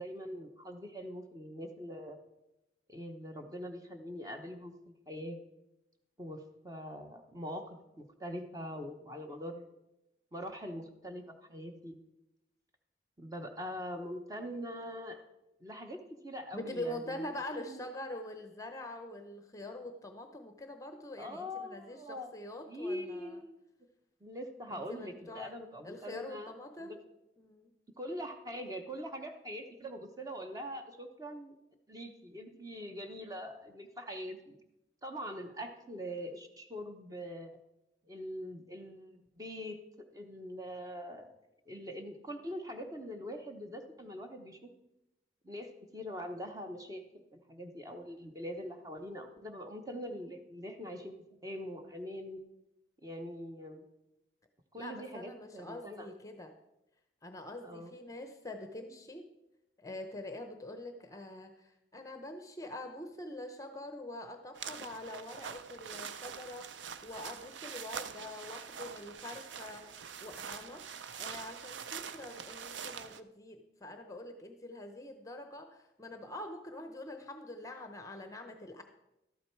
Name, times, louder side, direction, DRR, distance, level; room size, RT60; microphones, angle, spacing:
voice 1, 0.0-2.2 2.9-5.4 6.2-9.7 10.3-12.0 13.2-15.2 15.6-17.9 21.2-22.3 22.7-23.6 24.2-26.5 26.8-27.0 28.0-31.5 31.9-34.6 35.0-37.5 38.1-39.8 40.1-41.3 41.7-44.7 45.4-51.1 51.4-52.4 53.0-53.8 54.7-56.1 57.6-57.9, equal, 20° right, 4 dB, 0.9 m, -43 dB
voice 2, 16.5-23.4 24.7-25.6 25.8-27.0 27.4-27.7 54.8-56.5 57.2-59.3 59.8-70.9 71.2-78.8, left 1 dB, 20° left, 7 dB, 0.7 m, -44 dB
sound 1, 64.6-73.2, right 7 dB, 90° right, 0.5 m, -44 dB
12.5 x 8.7 x 4.5 m, 0.90 s
head